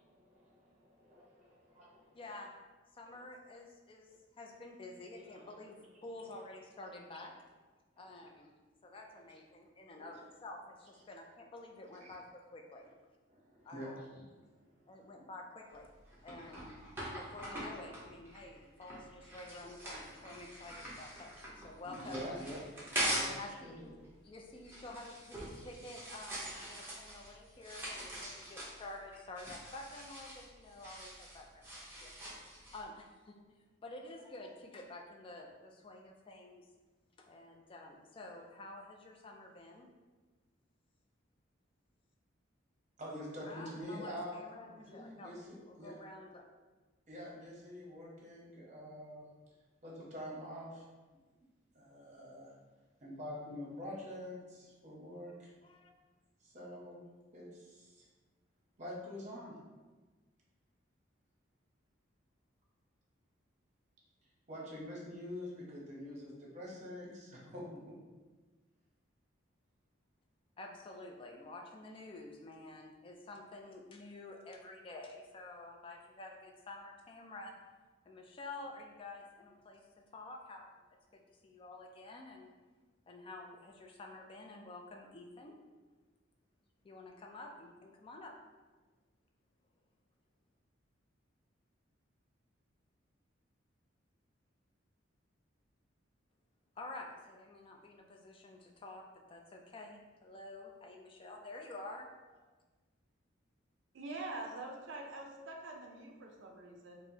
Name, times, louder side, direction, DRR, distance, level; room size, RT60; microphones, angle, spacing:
voice 1, 0.0-2.4 3.0-3.2 5.1-6.0 6.3-6.4 8.0-8.3 9.1-9.2 9.9-10.2 12.0-12.2 13.3-14.8 21.8-23.8 43.0-46.0 47.1-49.2 49.8-50.8 51.7-52.5 53.0-55.5 56.4-57.0 57.3-58.0 58.8-59.5 64.5-67.6, left 1 dB, 35° right, -4 dB, 0.8 m, -47 dB
voice 2, 2.1-2.5 3.0-4.1 4.4-7.3 8.0-8.5 8.8-12.9 13.6-14.1 14.9-15.9 16.2-16.7 17.2-22.2 23.3-24.0 24.2-31.7 32.0-32.4 32.7-33.3 33.8-36.6 37.3-39.9 43.5-45.3 45.7-46.4 55.6-55.9 70.6-77.5 78.1-79.8 80.1-80.7 81.4-82.5 83.1-85.5 86.8-88.3 96.8-102.1, left 2 dB, 25° left, 2 dB, 0.3 m, -50 dB
sound 1, 15.7-23.4 23.8-32.8, right 1 dB, 10° right, 0.7 m, -43 dB
voice 3, 103.9-107.0, right 2 dB, 65° right, 0 dB, 0.4 m, -45 dB
4.3 x 2.0 x 2.7 m, 1.3 s
head